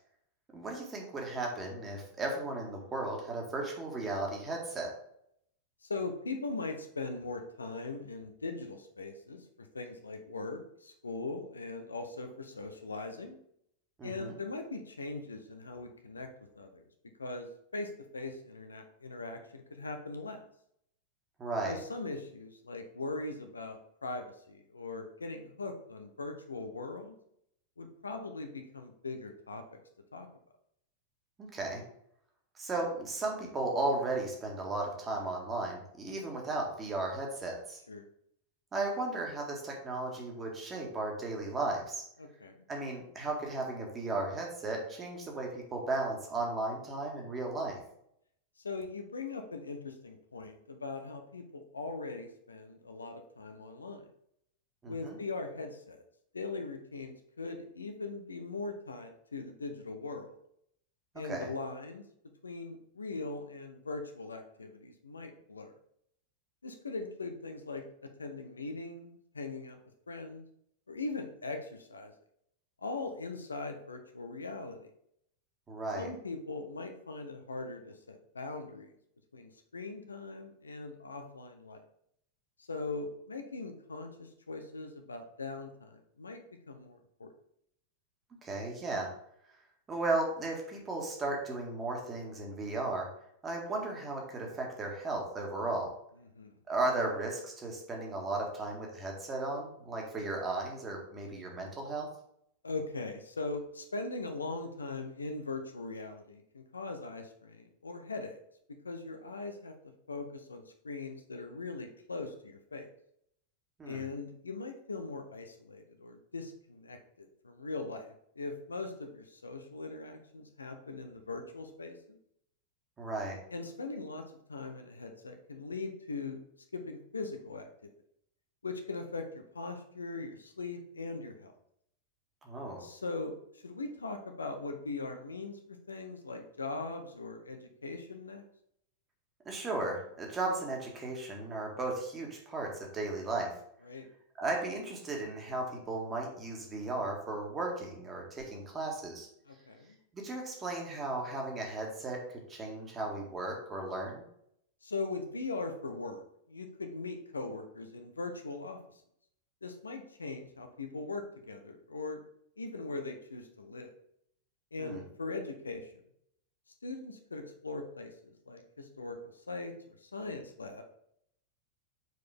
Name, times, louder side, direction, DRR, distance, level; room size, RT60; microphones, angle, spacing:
voice 1, 0.5-4.9 14.0-14.4 21.4-21.8 31.4-31.8 32.6-37.8 38.7-42.0 42.7-47.8 54.8-55.2 61.3-61.5 75.7-76.1 88.4-89.1 89.9-93.1 93.4-95.9 96.7-102.1 113.8-114.0 123.0-123.4 132.4-132.8 139.5-143.5 144.4-149.3 150.1-154.2 164.8-165.0, right 2 dB, 20° right, 1 dB, 1.7 m, -35 dB
voice 2, 5.8-13.4 14.0-16.3 16.6-16.8 17.2-20.4 21.6-27.2 27.8-29.6 30.1-30.3 37.9-38.0 42.2-42.6 48.6-54.1 54.9-56.0 56.3-60.3 61.1-62.0 62.4-65.7 66.6-69.8 70.1-70.4 70.9-72.1 72.8-74.9 75.9-78.9 79.3-81.8 82.6-87.3 96.3-96.6 102.6-108.4 108.8-109.7 110.1-112.9 113.8-122.2 123.5-124.2 124.5-126.4 126.7-127.7 128.6-131.5 132.8-138.4 143.8-144.1 149.5-150.0 154.8-156.2 156.5-158.8 159.6-162.2 162.6-163.9 164.7-165.9 166.8-168.1 168.5-170.8, left 3 dB, 75° left, 6 dB, 0.7 m, -40 dB
6.1 x 4.7 x 3.5 m, 0.71 s
figure-of-eight pair, 90°, 0 cm